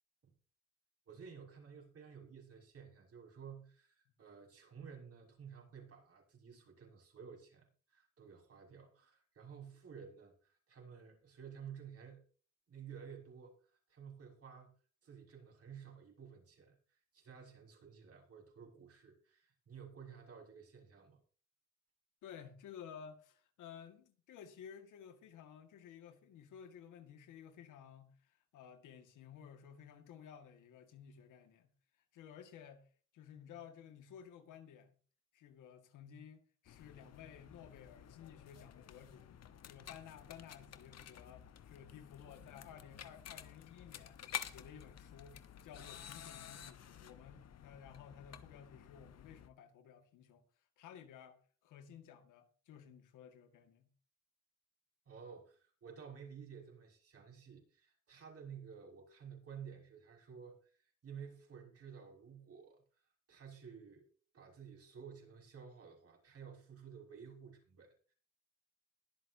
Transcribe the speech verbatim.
我最近有看到一个非常有意思的现象，就是说，呃，穷人呢通常会把自己所挣的所有钱都给花掉，然后富人呢，他们随着他们挣钱那越来越多，他们会花自己挣的很少一部分钱，其他钱存起来或者投入股市。你有观察到这个现象吗？对，这个，嗯、这个其实这个非常，这是一个非你说的这个问题是一个非常呃典型或者说非常重要的一个经济学概念。这个而且就是你知道这个你说的这个观点，这个曾经是两位诺贝尔经济学奖的得主，这个班纳班纳吉和这个迪弗洛在二零二二零一一年写的一本书，叫做《贫穷经济学》。我们呃，然后它的副标题是我们为什么摆脱不了贫穷。它里边儿核心讲的就是你说的这个概念。哦，我倒没理解这么详细。他的那个我看的观点是，他说，因为富人知道，如果他去把自己所有钱都消耗的话，他要付出的维护成本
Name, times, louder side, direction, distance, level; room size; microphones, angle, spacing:
voice 1, 1.1-12.2 12.7-14.7 15.0-21.2 55.1-63.0 63.3-64.1 64.3-68.1, right 7 dB, 50° right, 6.2 m, -53 dB
voice 2, 22.2-31.7 32.1-34.9 35.3-39.3 39.6-53.9, left 8 dB, 85° left, 1.9 m, -55 dB
sound 1, 36.7-49.5, left 10 dB, 60° left, 1.2 m, -51 dB
21.5 x 8.1 x 2.8 m
cardioid pair, 90°, 30 cm